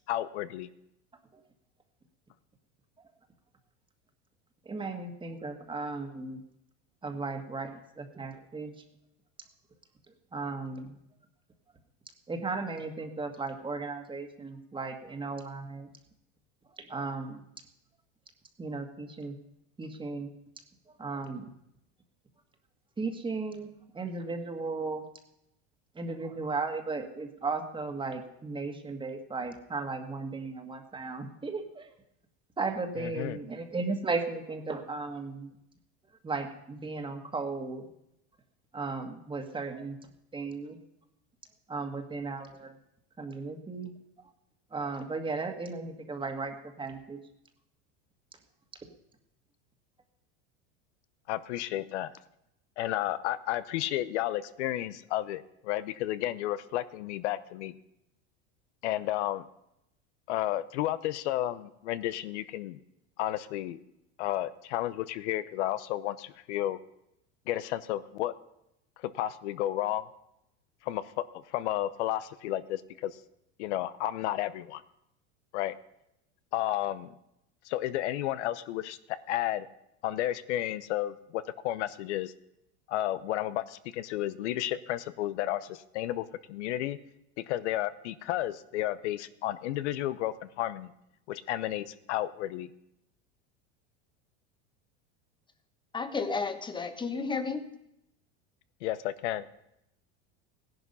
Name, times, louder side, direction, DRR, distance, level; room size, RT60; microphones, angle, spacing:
voice 1, 0.1-0.7 33.0-33.4 51.3-52.1 52.8-57.7 58.8-59.4 60.3-62.8 63.2-63.8 64.2-66.8 67.5-68.3 69.0-70.0 70.8-73.2 73.6-74.8 75.5-75.7 76.5-77.1 77.6-79.0 79.3-79.7 80.0-82.3 82.9-87.0 87.5-90.9 91.3-92.7 98.8-99.5, left 13 dB, 80° left, 14 dB, 0.8 m, -32 dB
voice 2, 4.6-6.4 7.0-8.8 10.3-11.0 12.3-15.9 16.7-17.4 18.6-19.4 19.8-20.3 20.9-21.5 23.0-25.1 25.9-31.9 32.6-35.5 36.2-37.9 38.7-39.9 40.3-40.8 41.7-42.7 43.2-43.9 44.7-47.2 48.8-48.9, right 3 dB, 15° right, 5 dB, 1.7 m, -36 dB
voice 3, 95.9-97.6, left 4 dB, 15° left, 9 dB, 1.2 m, -32 dB
16.0 x 11.0 x 5.5 m, 0.84 s
supercardioid pair, 120°, 34 cm